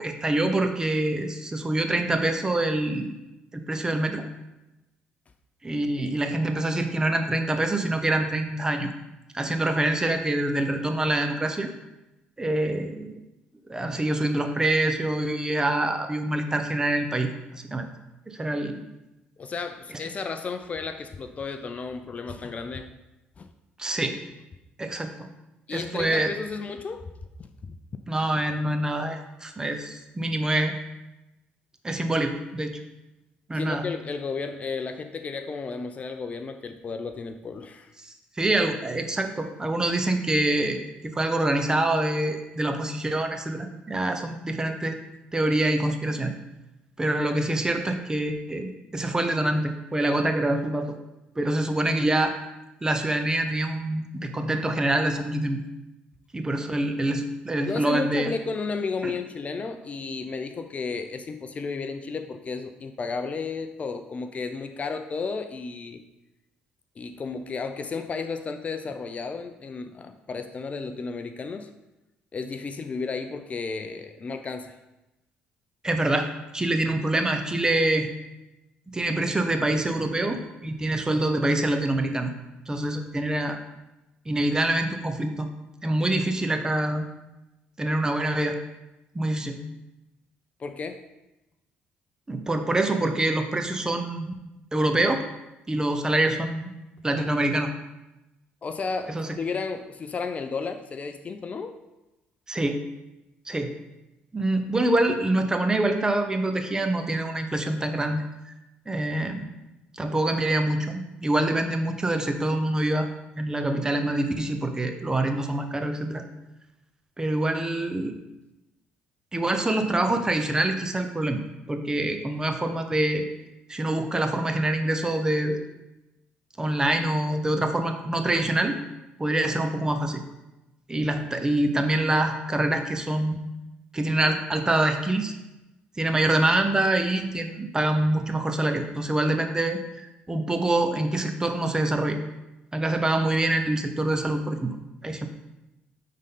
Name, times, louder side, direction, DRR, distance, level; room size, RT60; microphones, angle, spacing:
voice 1, 0.0-3.1 3.5-4.2 5.6-8.9 9.3-11.7 12.4-13.1 13.7-17.9 18.3-18.9 23.8-24.2 24.8-25.3 25.7-26.3 28.1-30.8 31.8-32.8 33.5-33.8 38.4-45.0 45.3-46.3 47.0-51.0 51.4-52.3 52.8-55.6 56.3-58.3 59.0-59.1 75.8-76.3 76.5-78.1 78.9-82.3 82.7-83.6 84.3-85.5 85.8-87.1 87.8-88.6 89.1-89.6 92.3-94.3 94.7-95.2 95.7-96.6 97.0-97.7 99.1-99.3 102.5-102.8 103.5-103.7 104.3-108.5 108.9-109.5 109.9-113.1 113.4-116.2 117.2-118.2 119.3-121.4 121.7-123.2 123.7-125.6 126.6-128.8 129.2-130.2 130.9-133.4 133.9-135.3 136.0-142.2 142.7-144.8 145.0-145.3, right 1 dB, 20° right, 6 dB, 0.8 m, -25 dB
voice 2, 19.4-22.9 23.4-23.5 25.7-27.1 27.4-27.7 33.5-37.9 57.6-66.0 67.0-71.7 72.3-74.8 90.6-91.0 98.6-101.8, left 4 dB, 40° left, 8 dB, 0.5 m, -33 dB
9.5 x 3.7 x 3.8 m, 0.98 s
cardioid pair, 85°, 4 cm